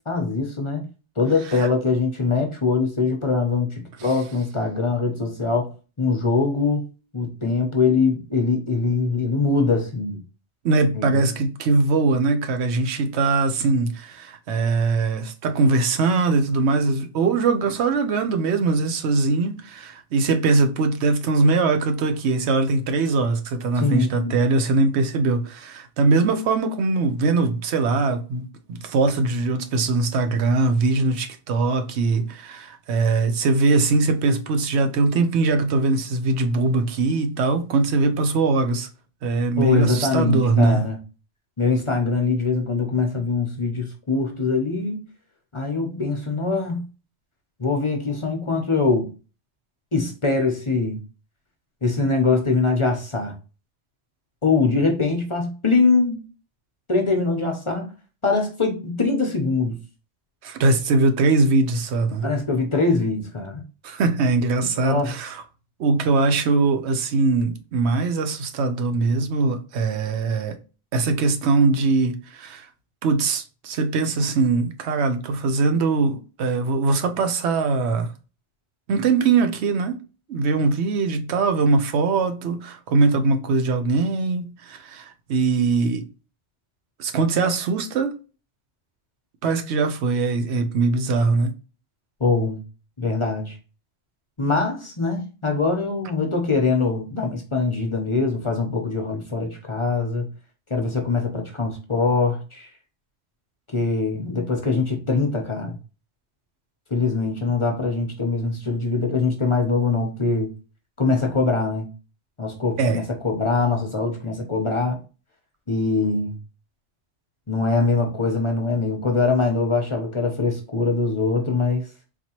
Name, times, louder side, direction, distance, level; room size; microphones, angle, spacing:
voice 1, 0.1-0.8 1.2-5.7 6.0-6.8 7.1-10.2 10.9-11.3 23.8-24.4 39.6-41.0 41.6-45.0 45.5-46.8 47.6-49.1 49.9-51.0 51.8-53.3 54.4-56.2 56.9-57.9 58.2-59.8 62.2-63.6 64.8-65.1 92.2-92.6 93.0-93.6 94.4-100.3 100.7-102.7 103.7-105.8 106.9-110.5 111.0-111.9 112.4-115.0 115.7-116.4 117.5-121.8, left 3 dB, 30° left, 0.7 m, -23 dB
voice 2, 10.6-38.9 39.2-40.9 60.4-62.3 63.8-65.4 65.8-70.6 70.9-72.7 73.0-78.1 78.9-80.0 80.3-86.0 87.0-88.2 89.4-91.5 112.8-113.0, right 3 dB, 85° right, 0.9 m, -21 dB
4.1 x 2.9 x 2.8 m
omnidirectional pair, 1.1 m